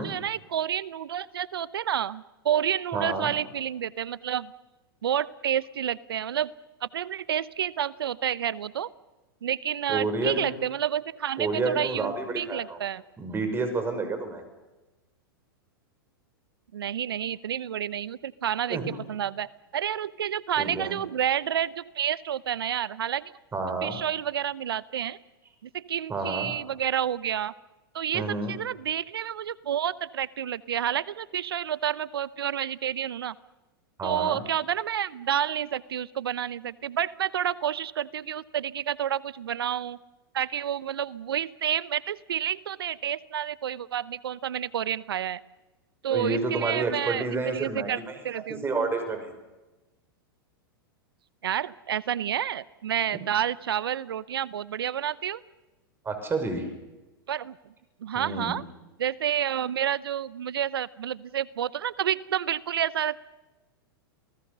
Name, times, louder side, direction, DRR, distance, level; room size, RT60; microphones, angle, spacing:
voice 1, 0.0-4.5 5.0-6.5 6.8-8.9 9.4-13.0 16.7-19.5 19.7-23.3 23.8-25.2 25.6-27.5 27.9-33.3 34.0-40.0 40.3-45.4 46.0-48.0 48.2-48.6 51.4-55.4 57.3-57.6 58.0-58.6 59.0-63.2, right 10 dB, 80° right, 20 dB, 0.8 m, -29 dB
voice 2, 2.9-3.3 9.9-10.5 11.4-12.8 13.2-14.4 18.7-19.0 20.6-21.0 23.5-24.0 26.1-26.5 28.1-28.5 34.0-34.4 46.1-49.3 56.0-56.7 58.1-58.6, right 3 dB, 20° right, 7 dB, 5.5 m, -30 dB
28.5 x 19.0 x 6.8 m, 1.1 s
hypercardioid pair, 110°, 12 cm